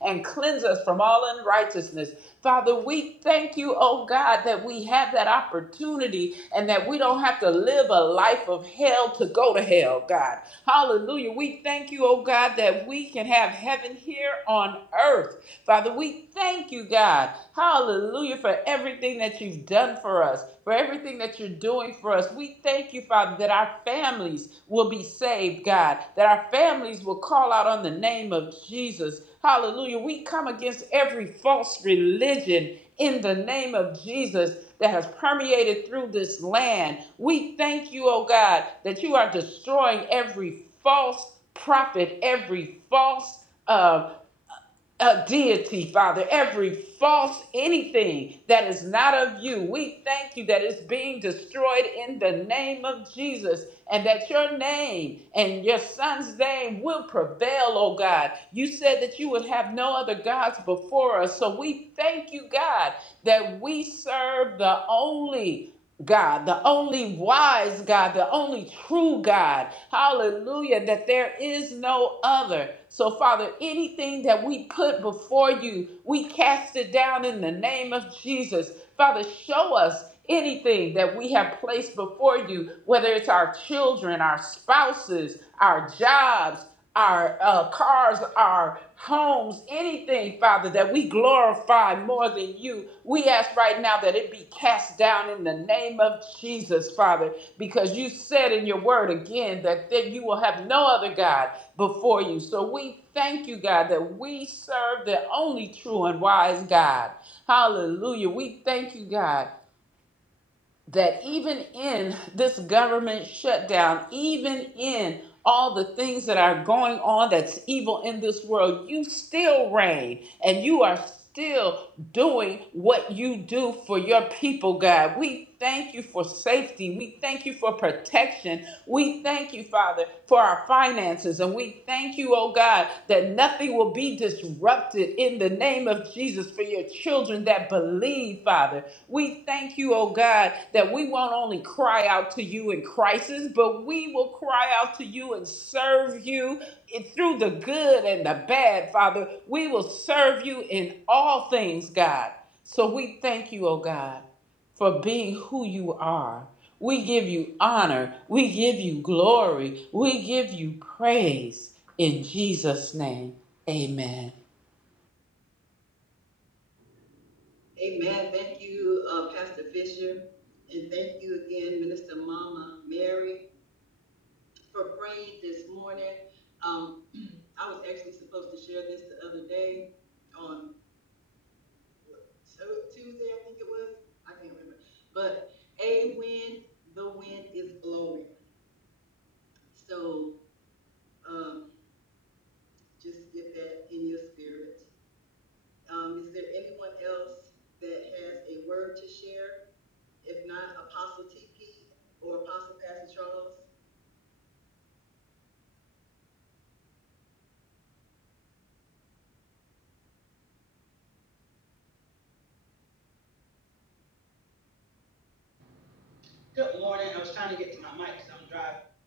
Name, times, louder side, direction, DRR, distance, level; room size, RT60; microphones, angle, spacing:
voice 1, 0.0-2.1 2.4-29.2 29.4-32.7 33.0-34.5 34.8-40.5 40.8-41.3 41.6-43.4 43.7-44.2 44.5-44.6 45.0-65.6 66.0-78.7 79.0-80.0 80.3-86.6 87.0-101.5 101.8-109.5 110.9-115.2 115.4-121.1 121.3-138.8 139.1-152.3 152.7-154.2 154.8-156.5 156.8-161.7 162.0-163.3 163.7-164.3, right 1 dB, 5° right, 8 dB, 1.8 m, -24 dB
voice 2, 167.8-170.2 170.7-173.4 174.7-176.1 176.6-179.8 180.3-180.7 182.1-182.2 182.6-183.9 184.3-184.7 185.1-185.3 185.8-186.6 186.9-188.2 189.9-190.3 191.2-191.6 193.0-194.7 195.9-197.3 197.8-199.5 200.2-201.1 201.6-201.7 202.2-203.5, right 2 dB, 85° right, 2 dB, 5.1 m, -34 dB
voice 3, 216.2-218.8, right 3 dB, 50° right, -1 dB, 3.9 m, -34 dB
15.5 x 15.5 x 4.9 m, 0.41 s
head